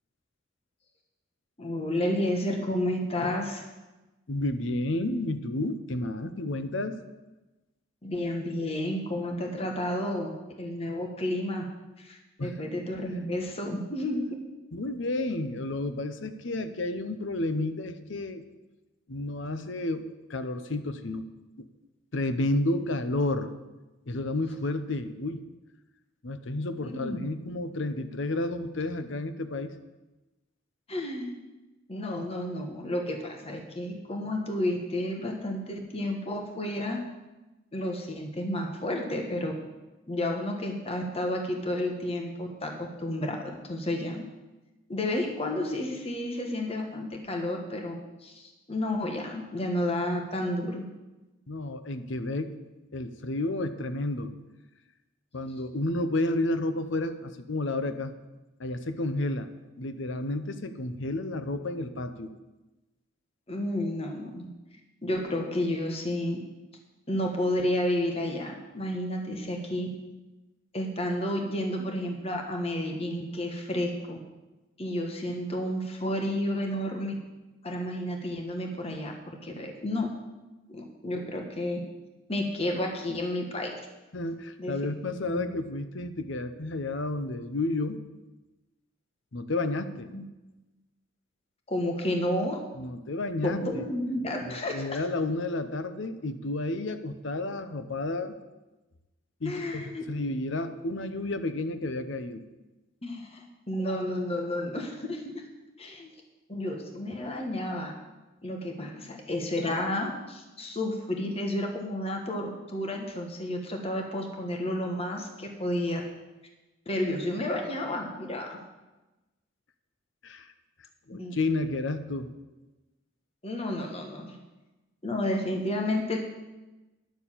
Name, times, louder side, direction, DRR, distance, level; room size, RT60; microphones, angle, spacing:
voice 1, 1.6-3.7 8.0-10.3 10.6-11.6 12.0-14.3 26.9-27.2 30.9-31.4 31.9-37.0 37.7-39.5 40.1-42.7 43.0-44.2 44.9-50.8 63.5-64.5 65.0-66.4 67.1-69.9 70.7-74.2 74.8-77.1 77.6-79.1 79.4-80.1 80.7-81.8 82.3-83.7 84.6-84.7 85.2-85.3 90.1-90.2 91.7-92.6 93.4-94.8 99.4-100.0 103.0-105.3 105.8-106.1 106.5-107.9 108.4-116.0 116.9-118.6 121.1-121.4 123.4-124.4 125.0-126.2, left 1 dB, 30° left, 2 dB, 1.3 m, -31 dB
voice 2, 4.3-7.0 12.4-12.5 14.7-18.5 19.1-21.3 21.6-21.7 22.1-23.5 24.1-25.4 26.2-29.7 51.5-52.5 52.9-54.3 55.3-58.1 58.6-59.5 59.8-62.3 84.1-88.0 89.3-90.1 92.8-93.6 94.5-98.4 99.4-102.4 120.2-120.5 121.1-122.3, left 2 dB, 65° left, 10 dB, 0.8 m, -31 dB
10.5 x 7.0 x 7.4 m, 1.1 s
head